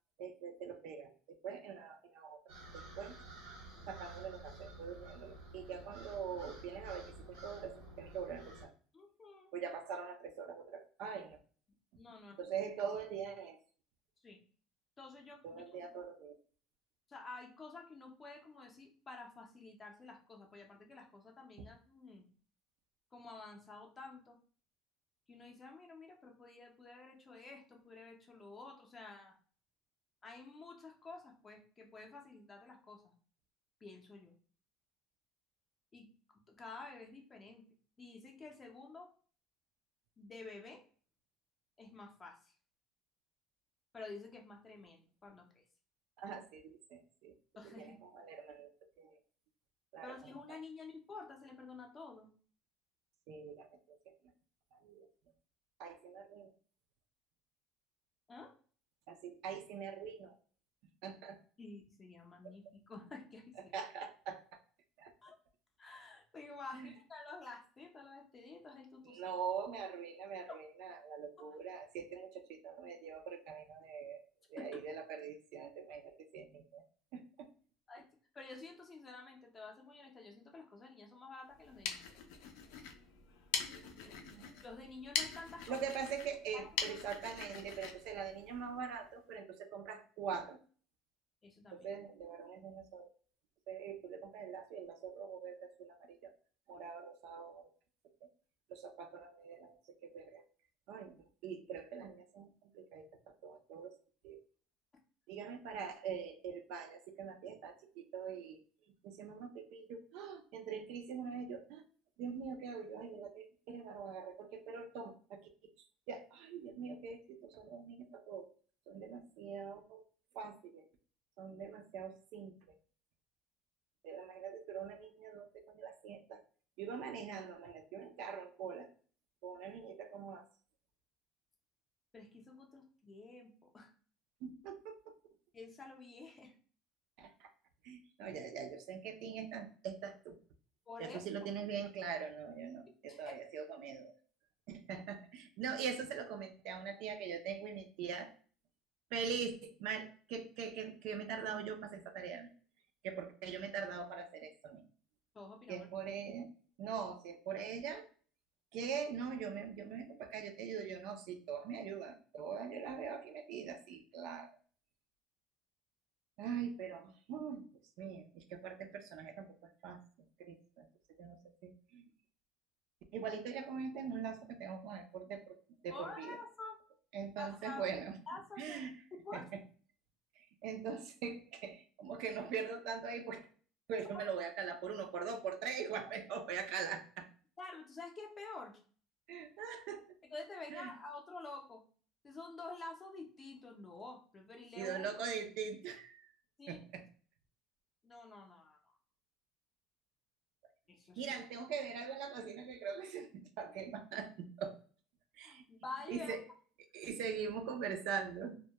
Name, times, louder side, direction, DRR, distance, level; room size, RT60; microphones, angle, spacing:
voice 1, 0.2-2.4 2.7-3.2 3.9-8.7 9.5-11.4 12.4-13.6 15.4-16.4 46.2-47.3 47.8-48.7 49.0-49.2 49.9-50.2 50.5-50.6 53.3-54.0 54.7-55.1 55.8-56.5 59.1-60.4 61.0-61.4 62.4-62.5 63.6-64.4 65.0-65.1 66.7-66.9 69.0-74.2 74.5-76.8 77.1-77.5 83.7-84.5 85.7-90.6 91.7-93.1 93.7-96.3 96.7-97.7 98.2-98.3 98.7-100.4 100.9-103.9 104.2-104.4 105.3-108.6 109.0-111.8 112.2-118.5 118.9-120.0 120.3-120.8 121.4-122.8 124.0-126.4 126.8-128.9 129.4-130.4 134.4-134.9 137.2-137.5 137.8-140.4 141.0-144.1 144.7-148.3 149.1-152.5 153.0-154.8 155.7-156.5 156.8-158.0 158.7-164.6 166.4-167.7 168.0-170.0 170.4-170.9 171.2-172.1 173.1-175.6 175.8-176.4 177.1-178.2 178.6-178.9 179.3-179.6 180.4-183.5 183.9-187.3 189.3-190.2 190.7-190.9 194.8-196.3 196.7-197.0 201.2-204.8 205.3-205.6 206.1-206.4 206.9-208.6, right 6 dB, 65° right, 6 dB, 0.4 m, -43 dB
sound 1, 2.5-8.6, right 2 dB, 80° right, 1.0 m, -52 dB
voice 2, 8.9-9.5 11.9-12.4 14.2-14.4 15.0-15.6 17.1-22.3 23.1-24.4 25.3-29.4 30.2-33.1 33.8-34.3 35.9-37.6 38.0-39.1 40.2-40.8 41.8-42.5 43.9-45.6 47.6-48.0 50.0-52.3 58.3-58.5 61.6-63.7 65.2-65.4 65.8-69.2 70.5-70.6 74.6-74.8 77.9-78.1 78.3-82.1 84.6-85.8 86.5-86.7 87.0-87.1 91.4-91.9 132.1-133.9 135.5-136.5 140.9-141.3 143.1-143.4 155.3-155.9 175.9-176.8 177.4-177.9 178.3-179.5 184.1-184.3 187.6-188.8 190.3-191.8 192.2-195.1 196.6-196.8 198.0-199.0 200.9-201.3 205.4-206.4, left 3 dB, 20° left, 2 dB, 0.5 m, -50 dB
sound 2, 81.5-89.0, left 6 dB, 75° left, 0.4 m, -43 dB
2.1 x 2.1 x 2.7 m, 0.42 s
cardioid pair, 145°, 0 cm